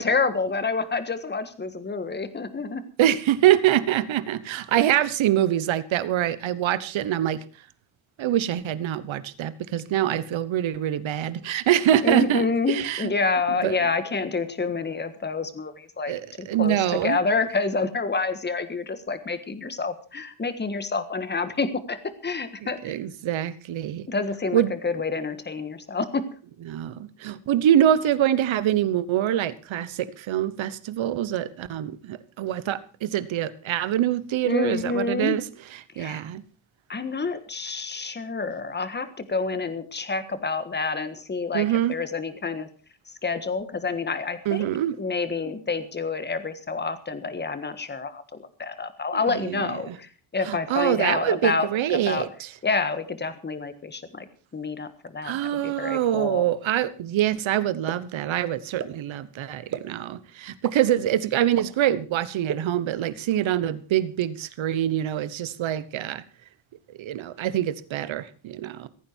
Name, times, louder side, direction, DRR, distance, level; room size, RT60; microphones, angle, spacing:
voice 1, 0.0-2.8 12.0-16.1 16.4-23.0 24.1-26.3 34.4-35.4 35.9-36.2 36.9-42.7 43.2-44.7 45.0-52.3 52.6-54.3 54.5-56.4, left 4 dB, 20° left, 12 dB, 1.5 m, -28 dB
voice 2, 3.0-7.4 8.2-13.1 13.5-13.8 16.1-17.2 22.8-24.1 24.5-24.7 26.7-35.4 36.0-36.4 41.5-41.9 44.4-45.0 49.1-49.9 50.5-52.5 55.2-66.2 67.0-68.9, right 11 dB, 75° right, 15 dB, 1.2 m, -25 dB
sound 1, 57.9-58.0 58.8-58.9 59.7-59.8 60.6-60.7 61.6-61.7 62.5-62.6, right 8 dB, 35° right, 1.2 m, -29 dB
16.5 x 15.0 x 4.6 m, 0.36 s
wide cardioid pair, 165°, 48 cm